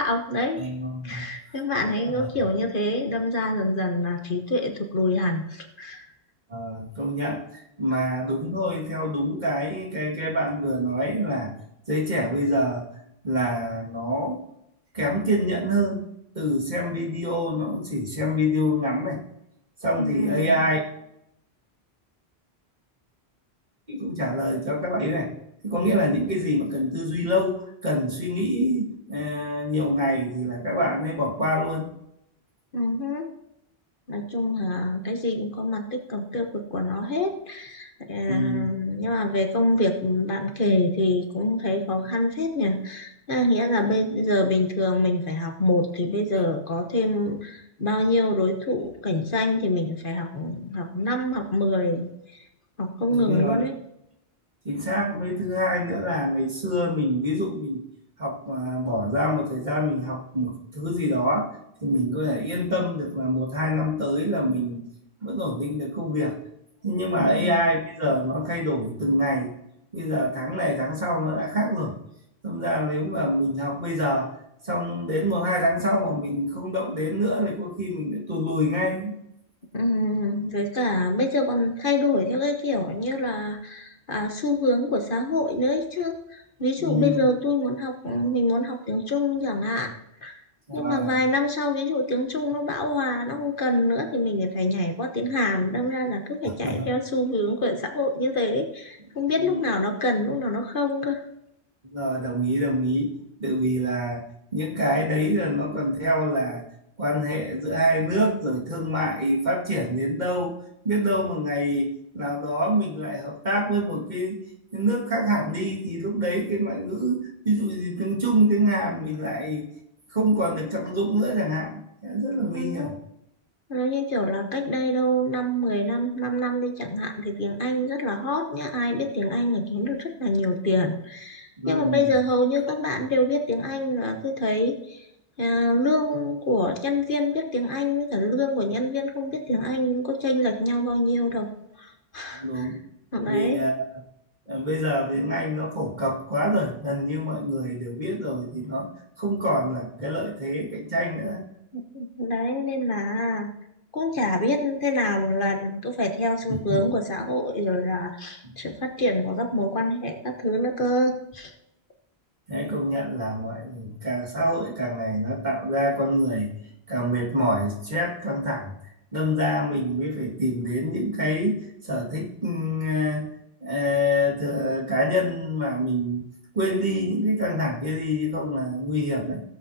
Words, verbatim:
Tạo, đấy, Hay ngon, các bạn ấy rất có là kiểu hay. như thế, đâm ra dần dần là trí tuệ thụt lùi hẳn. Ờ, công nhận. Mà đúng thôi, theo đúng cái cái cái bạn vừa nói là giới trẻ bây giờ là nó kém kiên nhẫn hơn. Từ xem video nó cũng chỉ xem video ngắn này, xong thì Ừm. a i thì cũng trả lời cho các bạn ấy này. Thì có nghĩa là những cái gì mà cần tư duy lâu, cần suy nghĩ ờ, nhiều ngày thì là các bạn ấy bỏ qua luôn. Ừm hứm. Nói chung là cái gì cũng có mặt tích cực tiêu cực của nó hết. Ờ, Ừ. nhưng mà về công việc bạn kể thì cũng thấy khó khăn phết nhỉ. À, nghĩa là bây giờ bình thường mình phải học một thì bây giờ có thêm bao nhiêu đối thủ cạnh tranh thì mình phải học học năm học mười, học không Đúng ngừng luôn rồi, ấy. chính xác. Với thứ hai nữa là ngày xưa mình, ví dụ mình học à, bỏ ra một thời gian mình học một thứ gì đó thì mình có thể yên tâm được là một hai năm tới là mình vẫn ổn định được công việc. Thế nhưng mà Ừ. a i bây giờ nó thay đổi từng ngày, bây giờ tháng này tháng sau nó đã khác rồi. Thật ra nếu mà mình học bây giờ xong đến một hai tháng sau mà mình không động đến nữa thì có khi mình sẽ tụt lùi ngay. Ừm, với cả bây giờ còn thay đổi theo cái kiểu như là à, xu hướng của xã hội nữa ấy chứ. Ví dụ bây Ừ. giờ tôi muốn học, mình muốn học tiếng Trung chẳng hạn, nhưng mà À, vài năm sau ví dụ tiếng Trung nó bão hòa, nó không cần nữa thì mình lại phải nhảy qua tiếng Hàn, đâm ra là cứ phải chạy theo xu hướng của xã hội như thế, không biết lúc nào nó cần lúc nào nó không cơ. rồi, đồng ý đồng ý. Tự vì là những cái đấy là nó còn theo là quan hệ giữa hai nước, rồi thương mại phát triển đến đâu, biết đâu một ngày nào đó mình lại hợp tác với một cái, cái nước khác hẳn đi thì lúc đấy cái ngoại ngữ ví dụ như tiếng Trung tiếng Hàn mình lại không còn được trọng dụng nữa chẳng hạn. Thế rất là nguy hiểm. Ừ. Nó như kiểu là cách đây đâu năm mười năm, 5 năm đi chẳng hạn thì tiếng Anh rất là hot nhá, ai biết tiếng Anh là kiếm được rất là nhiều tiền. Nhưng mà bây giờ Ừ. hầu như các bạn đều biết tiếng Anh, là tôi thấy à, lương của nhân viên biết tiếng Anh với cả lương của nhân viên không biết tiếng Anh có chênh lệch nhau bao nhiêu đâu. Đúng. Vì Đấy. à, à, bây giờ tiếng Anh nó phổ cập quá rồi, gần như mọi người đều biết rồi thì nó không còn là cái lợi thế cạnh tranh nữa. Đấy nên là cũng chả biết thế nào là cứ phải theo xu hướng của xã hội rồi là sự phát triển của các mối quan hệ các thứ nữa cơ. Thế công nhận là mọi càng xã hội càng ngày nó tạo ra con người càng mệt mỏi, stress, căng thẳng, đâm ra mình mới phải tìm đến những cái sở thích ừm, ờ, ờ, cá nhân mà mình quên đi những cái căng thẳng kia đi, chứ không là nguy hiểm đấy.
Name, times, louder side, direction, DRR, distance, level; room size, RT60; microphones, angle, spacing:
voice 1, 0.0-0.6 1.0-6.1 20.0-20.8 32.7-33.3 34.1-52.4 52.8-53.8 67.2-67.6 79.7-89.9 90.2-90.4 90.7-101.2 122.5-123.0 123.7-135.1 135.4-141.5 141.8-142.7 143.1-143.6 151.7-153.5 153.9-161.5, left 1 dB, 55° left, 4 dB, 1.3 m, -25 dB
voice 2, 0.6-1.3 2.1-2.3 6.5-11.5 11.9-12.9 13.2-14.4 14.9-16.1 16.3-19.2 19.8-20.8 23.9-25.3 25.6-31.9 38.3-38.7 43.8-44.2 53.1-53.7 54.6-57.8 58.2-64.8 65.2-66.4 66.8-69.5 69.9-72.0 72.4-74.3 74.6-79.1 86.8-87.3 90.7-91.2 96.4-96.9 99.4-99.6 101.9-104.2 104.5-106.6 107.0-110.6 110.8-114.4 114.7-119.7 120.1-123.0 131.6-132.1 142.3-142.8 143.3-143.8 144.5-148.9 149.2-151.5 156.5-156.8 158.4-158.5 162.5-166.5 166.9-168.7 169.1-171.6 171.8-173.3 173.6-176.3 176.5-179.4, equal, 45° right, -2 dB, 2.3 m, -26 dB
16.5 x 8.0 x 2.8 m, 0.80 s
omnidirectional pair, 1.1 m